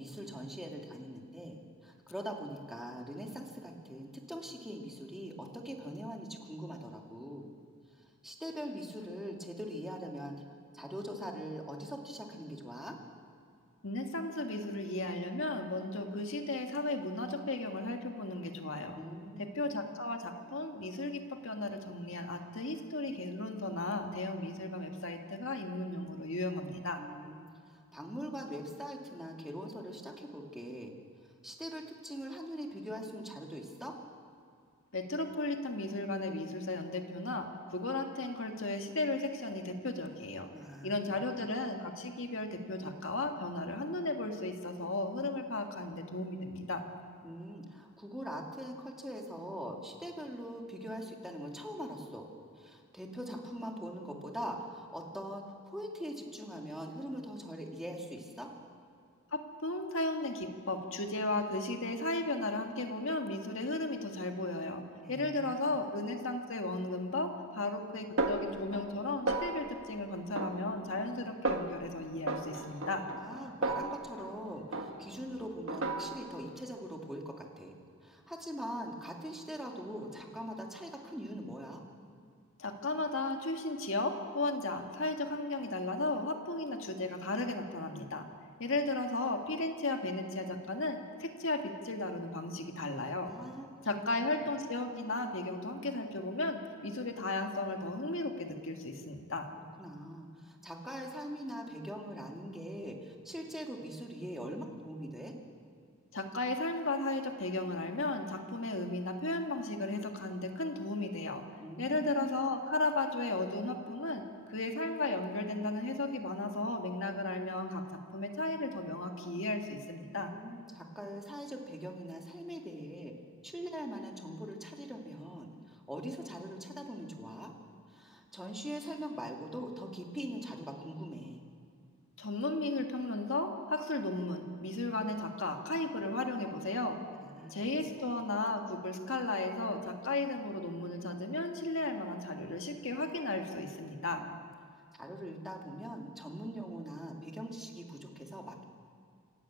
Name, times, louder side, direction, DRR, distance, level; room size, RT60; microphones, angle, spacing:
voice 1, 0.0-7.5 8.2-10.3 10.7-12.9 19.0-19.4 27.0-30.9 31.4-33.9 40.5-41.2 47.2-52.3 52.5-58.5 65.0-65.6 73.2-77.7 78.0-81.8 93.2-94.3 99.5-105.3 111.6-112.4 112.6-112.7 120.1-123.1 123.4-127.5 127.9-131.4 137.2-137.5 144.1-144.2 144.9-148.6, equal, ahead, 0 dB, 2.3 m, -42 dB
voice 2, 13.8-19.0 19.4-27.0 34.9-40.5 40.8-46.8 59.3-64.8 65.1-73.1 82.6-88.3 88.6-93.3 93.8-99.5 106.1-111.4 111.8-114.2 114.5-117.8 118.1-120.3 132.2-137.0 137.5-144.2, left 2 dB, 60° left, 4 dB, 1.9 m, -35 dB
Snare drum, 68.2-69.0 69.3-69.8 70.3-71.1 71.4-71.8 72.3-74.4 74.7-75.2 75.7-76.4, right 2 dB, 60° right, 1.7 m, -35 dB
27.5 x 12.0 x 8.6 m, 2.3 s
head